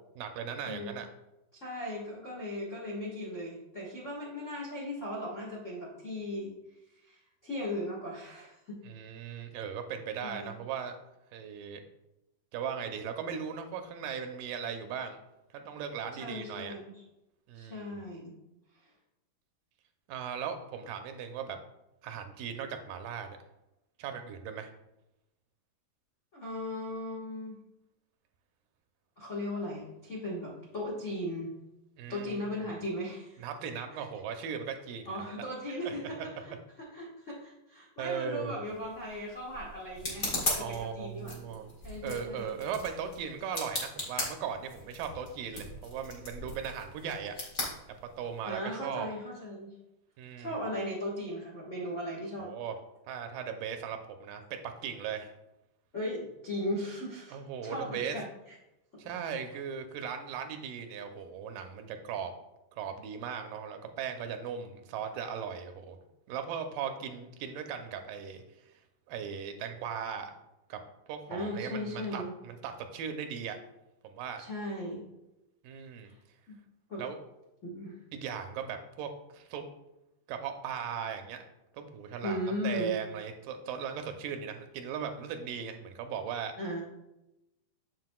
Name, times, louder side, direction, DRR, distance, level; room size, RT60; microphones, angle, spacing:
voice 1, 0.2-1.1 8.8-11.0 11.3-11.8 12.5-15.2 15.5-16.7 17.5-18.0 20.1-21.6 22.0-23.4 24.0-24.7 32.0-32.6 33.4-35.2 35.7-36.3 38.0-38.7 40.6-41.7 42.0-47.4 47.9-49.1 50.2-50.5 52.4-52.8 53.1-55.3 57.3-58.2 59.0-62.3 62.8-66.0 66.3-68.8 69.1-70.3 70.7-70.8 71.1-73.6 74.0-74.4 75.6-76.1 77.0-77.2 78.1-79.6 80.3-81.5 81.7-86.6, right 7 dB, 90° right, 6 dB, 2.3 m, -38 dB
voice 2, 1.6-6.5 7.0-8.9 10.2-10.5 16.2-17.0 17.5-18.3 26.3-27.6 29.2-31.5 32.1-33.5 33.9-34.0 35.1-42.5 48.5-49.7 50.4-52.5 55.9-58.3 71.3-72.3 74.4-75.0 76.1-76.2 76.5-76.6 76.9-77.0 77.6-78.0 82.2-83.0 86.6-86.8, left 1 dB, 70° left, -5 dB, 0.7 m, -37 dB
sound 1, 38.7-48.5, left 1 dB, 35° left, 1.5 m, -39 dB
7.6 x 7.6 x 2.3 m, 0.92 s
omnidirectional pair, 3.9 m